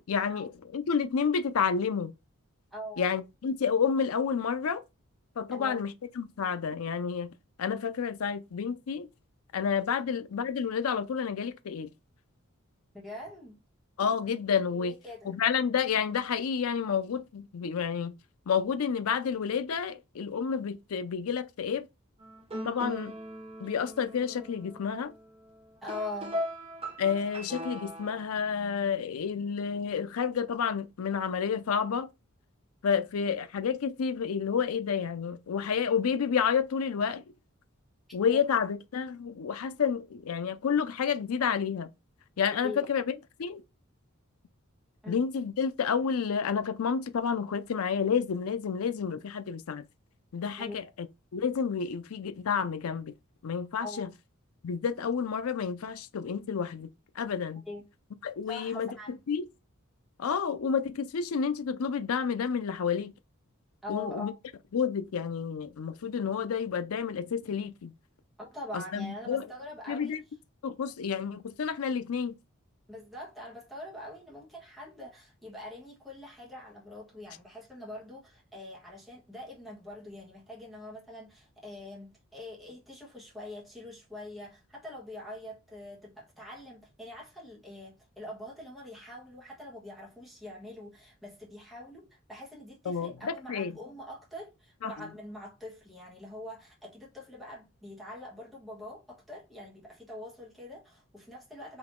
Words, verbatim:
يعني انتوا الاتنين بتتعلموا. اه. يعني انت ام لاول مره، فطبعا تمام. محتاجه مساعده. يعني انا فاكره ساعه بنتي، انا بعد ال... بعد الولاده على طول انا جالي اكتئاب. بجد؟ اه جدا و... ليه كده؟ وفعلا ده يعني ده حقيقي، يعني موجود ب- يعني موجود ان بعد الولاده الام بت... بيجي لها اكتئاب. طبعا بيأثر فيها شكل جسمها، اه. آه شكل جسمها ال- الخارجه طبعا من عمليه صعبه. ففي حاجات كتير اللي هو ايه ده يعني، وحياة وبيبي بيعيط طول الوقت، وهي تعبتنا وحاسه إن- يعني كله حاجه جديده عليها. يعني انا ايه. فاكره بنتي بنتي فضلت اول، انا كانت مامتي طبعا واخواتي معايا، لازم لازم لازم يبقى في حد بيساعدك. ده حاجه لازم يبقى في دعم جنبك، ما ينفعش. اه. بالذات اول مره ما ينفعش تبقي انت لوحدك ابدا. ايه. صح وما فعلا. تتكسفيش. اه وما تتكسفيش ان انت تطلبي الدعم ده من اللي حواليك. اه. اه. وبالذات جوزك، يعني المفروض ان هو ده يبقى الداعم الاساسي ليكي. اه طبعا، اصلا يعني انا هو بستغرب في قوي. بدايه يخص، يعني يخصنا احنا الاثنين. بالظبط، انا بستغرب قوي ان ممكن حد يبقى رامي كل حاجه على مراته. يعني بحس ان برضو آه علشان ده ابنك برضو، يعني محتاج ان هو مثلا آه آه تشوفه شويه، تشيله شويه، حتى لو بيعيط آه تبقى بتتعلم. يعني عارفه ال- آه الابهات اللي هما بيحاولوا حتى لو ما بيعرفوش يعملوا، بس بيحاولوا. بحس ان دي اه بتفرق ده قوي مع كفايه. الام اكتر صح. مع من مع الطفل. يعني اللي هو اكيد الطفل بقى بيتعلق برضو بباباه اكتر، يعني بيبقى في تواصل كده. وفي نفس الوقت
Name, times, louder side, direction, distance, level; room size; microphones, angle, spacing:
voice 1, 0.1-2.1 3.0-4.8 5.4-9.1 9.5-11.9 14.0-14.9 15.2-18.1 18.5-21.9 22.6-23.1 23.6-25.1 27.0-32.1 32.8-37.2 38.1-41.9 42.4-43.6 45.1-49.9 50.3-51.1 51.3-53.1 53.4-54.1 54.6-56.9 57.2-57.6 58.2-58.9 59.3-59.5 60.2-63.1 63.9-64.3 64.7-67.9 68.7-69.5 69.9-70.2 70.6-72.4 92.9-93.7 94.8-95.1, left 6 dB, 85° left, 0.5 m, -30 dB
voice 2, 2.7-3.1 5.5-5.8 12.9-13.6 14.7-15.3 25.8-26.4 38.3-38.4 42.6-42.9 45.0-45.2 50.6-50.8 53.8-54.1 57.7-57.8 58.5-59.2 63.8-64.4 68.4-70.2 72.9-101.8, left 1 dB, ahead, 1.3 m, -43 dB
sound 1, 22.2-28.2, equal, 25° right, 1.0 m, -39 dB
3.8 x 2.9 x 3.6 m
head